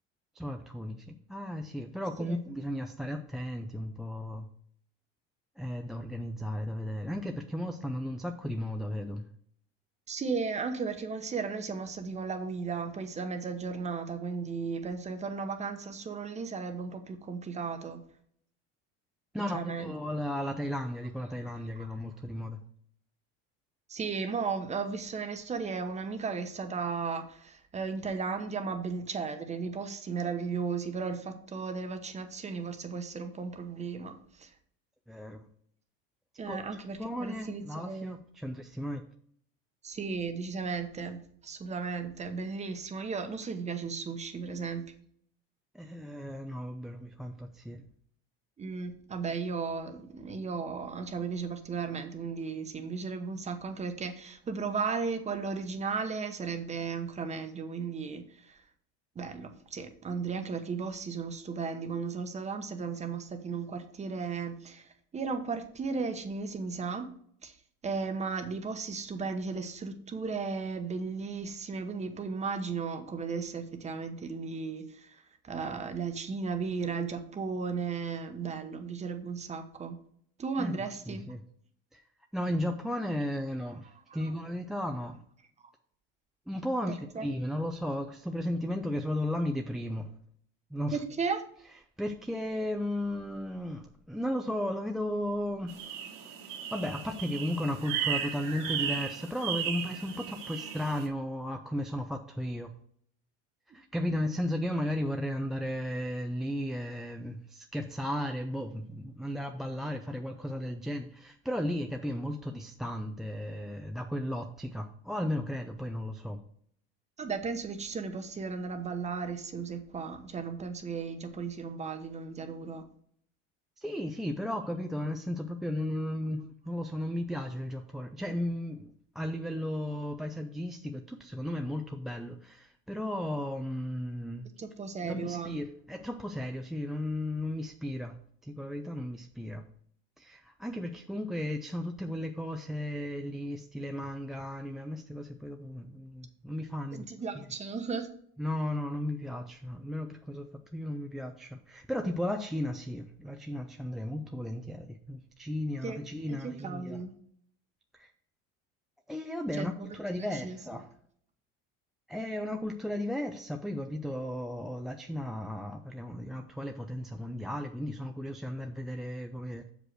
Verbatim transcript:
Sono alcuni, sì. Ah, sì, però Sì. comunque bisogna stare attenti un po'. È da organizzare, da vedere. Anche perché mo sta andando un sacco di moda, vedo. Sì, anche perché considera, noi siamo stati con la guida, poi sta mezza giornata, quindi penso che fare una vacanza solo lì sarebbe un po' più complicato, No, no, sinceramente. dico la, la Thailandia, dico la Thailandia che va molto di moda. Sì, mo ho ho visto nelle storie un'amica che è stata eh, in Thailandia, ma bel, cioè, dei dei posti meravigliosi, però il fatto delle vaccinazioni forse può essere un po' un problema. È vero. Eh, Tipo il anche perché dovresti Giappone, iniziare... l'Asia, ci andresti mai? Sì, decisamente, assolutamente, bellissimo. Io non so se ti piace il sushi, per esempio. Eh, no, vabbè, non mi fa impazzire. Mm, vabbè, io, io, cioè, mi piace particolarmente, quindi sì, mi piacerebbe un sacco, anche perché poi provare quello originale sarebbe ancora meglio, quindi bello, sì, andrei anche perché i posti sono stupendi. Quando sono stata ad Amsterdam siamo stati in un quartiere, era un quartiere cinese, mi sa, eh, ma dei posti stupendi, cioè le strutture bellissime, quindi poi immagino come deve essere effettivamente lì, eh, la Cina vera, il Giappone, bello, mi piacerebbe un sacco. Tu Mm, sì, andresti? sì. No, in Giappone no, ti dico la verità, no. Un po' mi Perché? deprime, non lo so, questo presentimento che se vado là mi deprimo. Non so. Perché? Perché, mm, non lo so, lo vedo. Vabbè, a parte che comunque è una cultura totalmente diversa, però lo vedo un paese un po' troppo estraneo a come sono fatto io. Capito? Nel senso che io magari vorrei andare lì e scherzare, boh, andare a ballare, fare qualcosa del genere. Però lì, capì, è molto distante da quell'ottica. O almeno credo, poi non lo so. Vabbè, penso che ci sono i posti per andare a ballare, queste cose qua, cioè non penso che i giapponesi non ballino in vita loro. Sì, sì, però ho capito, nel senso proprio non, non lo so, non mi piace il Giappone. Cioè, mh, a livello paesaggistico e tutto, secondo me è molto bello. Però mh, È troppo non mi serio, va. ispira. È troppo serio, sì, non, non mi ispira. Ti dico la verità, non mi ispira. Anche perché comunque ci sono tutte quelle cose lì, stile manga, anime, a me queste cose poi dopo non non mi fanno Non ti impazzire. piacciono? No, no, non mi piacciono, almeno per cosa ho fatto io non mi piacciono. Però tipo la Cina sì, la Cina ci andrei molto volentieri. Cina, Che, e Cina, che India. cambia? E vabbè, è una Cioè, cultura durante diversa. l'Asia. È una cultura diversa, poi capito, la Cina parliamo di un'attuale potenza mondiale, quindi sono curioso di andare a vedere come,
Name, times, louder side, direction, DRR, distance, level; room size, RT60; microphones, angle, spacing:
voice 1, 0.3-4.5 5.6-9.3 19.3-22.6 35.1-35.5 36.5-39.0 45.7-47.9 80.6-81.4 81.9-82.0 82.3-85.2 86.5-90.1 90.7-91.0 92.0-95.8 96.7-102.7 103.7-116.4 123.8-128.9 129.1-134.5 135.0-138.2 138.4-139.6 140.2-147.1 148.4-157.0 157.9-158.1 159.1-160.9 162.1-169.7, left 1 dB, ahead, 5 dB, 0.4 m, -35 dB
voice 2, 10.1-18.0 19.5-19.9 21.8-21.9 23.9-34.5 36.4-38.2 39.8-44.8 48.6-58.6 59.1-67.1 67.4-67.5 67.8-80.0 80.4-81.2 86.9-87.3 90.9-91.4 117.2-122.8 134.6-135.6 146.9-148.1 155.8-156.0 156.3-157.1 159.6-159.9 160.2-160.6, right 5 dB, 20° right, 7 dB, 1.0 m, -35 dB
sound 1, 95.7-101.1, right 8 dB, 75° right, 2.0 m, -36 dB
6.5 x 5.1 x 6.1 m, 0.64 s
supercardioid pair, 125°, 30 cm